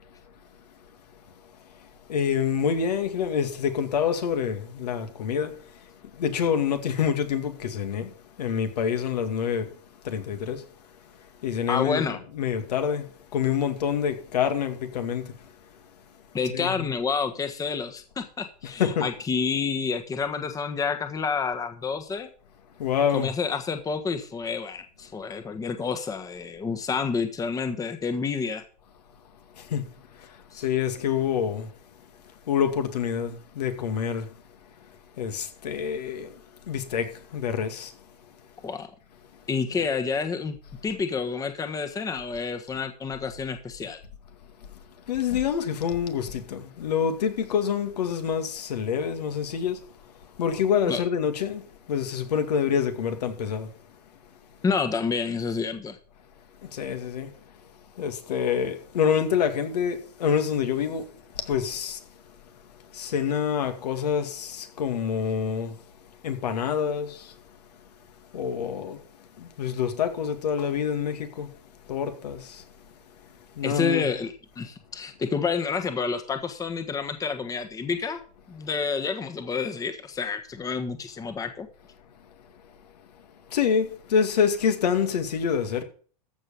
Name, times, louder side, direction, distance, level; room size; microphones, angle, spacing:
voice 1, 2.1-5.6 6.1-9.7 10.0-10.7 11.4-15.3 16.5-16.9 18.8-19.0 22.8-23.3 29.6-30.3 30.6-31.7 32.5-34.3 35.2-36.4 36.7-37.9 39.8-39.9 45.1-49.9 50.4-53.7 56.6-57.3 58.0-61.1 61.4-62.0 62.9-65.8 66.2-67.4 68.3-69.0 69.4-71.5 71.9-72.6 73.6-74.1 83.5-85.8, left 7 dB, 75° left, 2.2 m, -27 dB
voice 2, 11.7-12.2 16.3-22.3 23.1-28.6 30.5-30.6 38.6-38.9 39.5-40.6 40.8-44.0 50.9-51.0 54.6-56.0 73.6-78.2 78.5-81.7, left 5 dB, 15° left, 1.3 m, -29 dB
14.0 x 5.5 x 7.0 m
hypercardioid pair, 115°, 20 cm